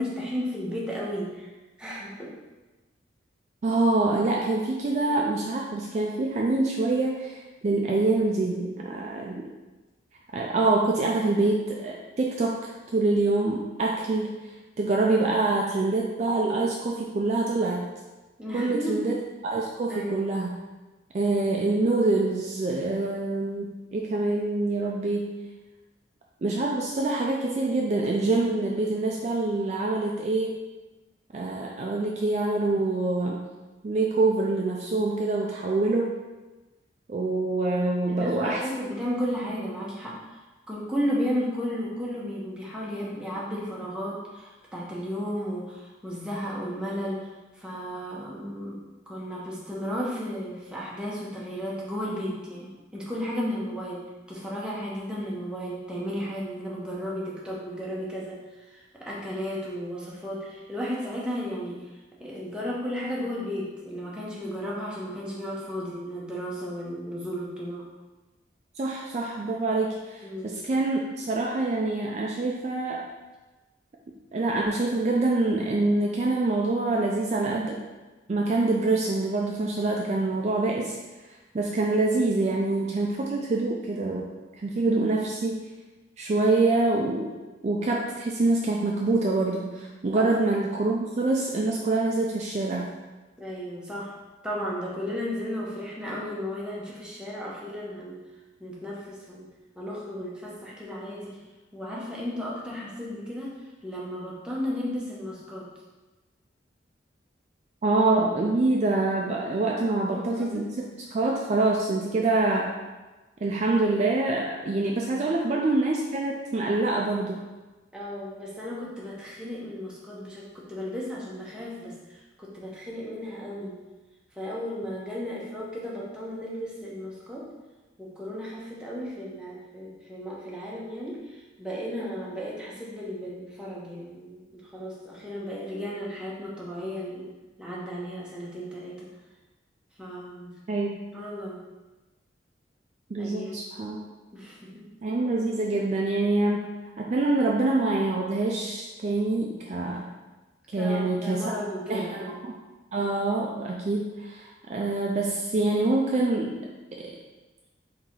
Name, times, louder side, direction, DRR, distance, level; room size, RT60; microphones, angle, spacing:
voice 1, 0.0-1.5 1.8-2.3 18.4-19.0 19.9-20.3 23.0-23.1 38.1-40.4 40.7-47.3 47.5-48.8 49.1-61.8 62.2-67.9 70.2-70.6 90.1-90.3 93.4-94.1 94.4-98.2 98.6-99.5 99.8-101.4 101.7-103.6 103.8-105.7 110.1-110.6 115.4-115.5 117.9-123.8 124.3-127.5 128.0-137.3 137.6-139.1 140.0-140.5 141.1-141.6 143.1-143.6 144.3-144.9 150.7-152.4, equal, 5° right, -6 dB, 0.8 m, -34 dB
voice 2, 3.6-9.5 10.3-12.6 12.9-17.8 18.5-19.1 19.4-20.5 21.1-25.3 26.4-30.6 31.3-33.4 33.8-36.1 37.1-38.6 68.8-73.0 74.3-77.8 78.3-81.0 81.5-84.3 84.6-85.6 86.2-87.3 87.6-92.9 107.8-110.6 111.0-112.7 113.4-117.4 140.7-140.9 143.1-144.0 145.0-146.7 147.0-150.1 150.7-151.5 151.9-152.5 152.9-156.7 156.9-157.2, right 2 dB, 40° right, -2 dB, 0.3 m, -25 dB
3.8 x 2.8 x 4.3 m, 1.2 s
head